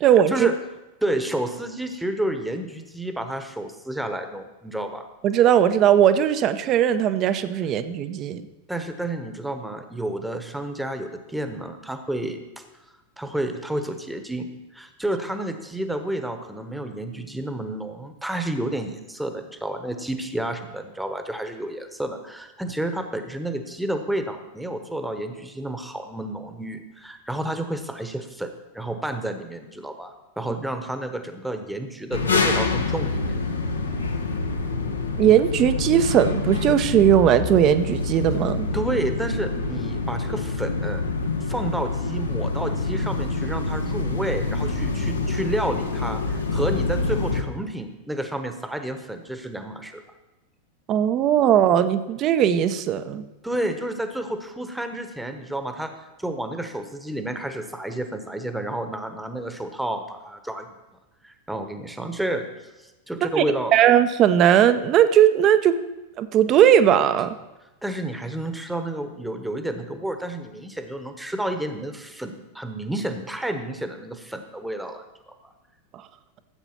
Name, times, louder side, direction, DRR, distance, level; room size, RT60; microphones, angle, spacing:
voice 1, 0.0-0.5 5.2-8.4 35.2-38.7 50.9-53.3 63.2-63.4 63.7-65.8 66.2-67.4, right 10 dB, 35° right, 11 dB, 0.7 m, -18 dB
voice 2, 1.0-5.0 8.7-12.6 13.2-14.5 14.7-33.4 38.7-41.0 41.4-50.0 53.4-55.9 56.2-60.7 61.2-62.5 62.8-63.7 67.8-75.0 75.4-75.5, right 1 dB, 5° right, 7 dB, 1.1 m, -30 dB
sound 1, 32.1-47.4, left 3 dB, 75° left, 1.2 m, -26 dB
14.5 x 7.9 x 4.5 m, 1.1 s
figure-of-eight pair, 90°, 0 cm